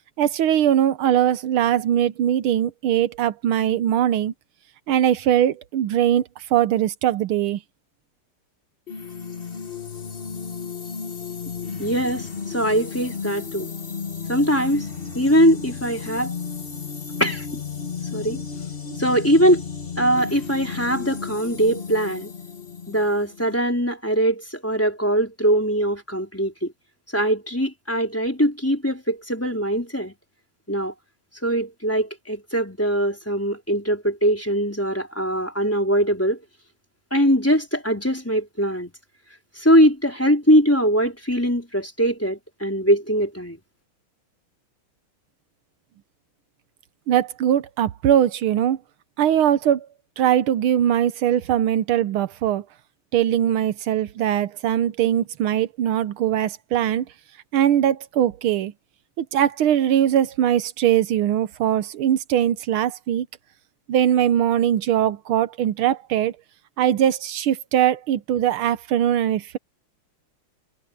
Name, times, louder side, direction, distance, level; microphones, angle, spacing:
voice 1, 0.2-4.3 4.9-6.2 6.5-7.6 47.1-48.8 49.2-49.9 50.2-52.6 53.1-57.0 57.5-58.7 59.2-63.3 63.9-66.3 66.8-69.6, right 10 dB, 85° right, 1.7 m, -21 dB
sound 1, 8.9-23.6, left 6 dB, 30° left, 1.5 m, -33 dB
voice 2, 11.8-13.7 14.3-14.9 15.1-16.3 17.2-17.6 18.1-18.4 19.0-19.6 20.0-22.3 22.9-26.7 27.1-30.1 30.7-30.9 31.4-36.4 37.1-38.9 39.6-43.6, equal, 5° left, 4.4 m, -21 dB
omnidirectional pair, 2.3 m